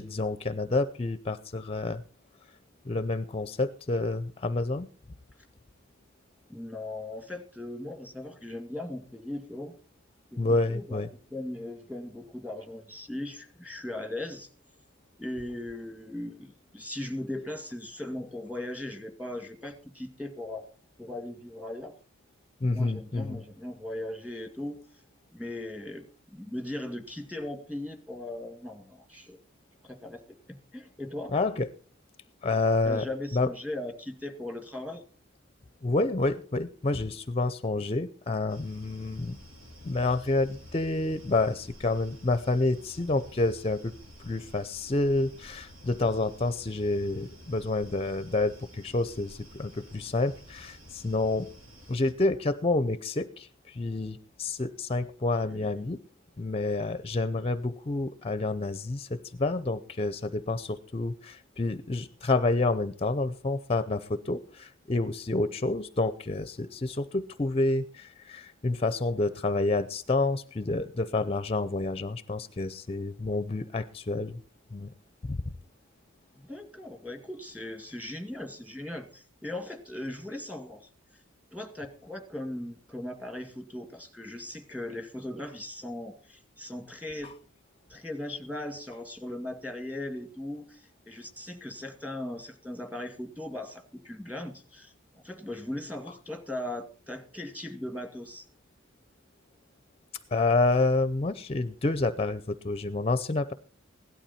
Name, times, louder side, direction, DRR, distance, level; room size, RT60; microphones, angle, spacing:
voice 1, 0.0-2.0 2.8-4.9 10.4-11.1 22.6-23.4 31.3-31.7 32.4-33.1 33.3-33.5 35.8-39.4 39.8-43.9 44.2-51.5 51.9-56.0 56.4-74.4 74.7-74.9 75.2-75.4 87.2-87.3 100.3-103.5, left 2 dB, 30° left, 12 dB, 0.6 m, -28 dB
voice 2, 6.5-9.7 10.3-11.0 11.3-14.5 15.2-20.6 21.0-21.9 22.7-24.8 25.3-29.4 29.8-30.2 30.5-31.3 32.9-35.0 55.4-55.7 76.4-80.9 81.5-87.3 87.9-94.9 95.2-98.4, left 1 dB, 5° right, 7 dB, 2.2 m, -38 dB
sound 1, 38.5-52.1, equal, 85° right, 3.9 m, -50 dB
17.0 x 12.0 x 4.3 m, 0.39 s
head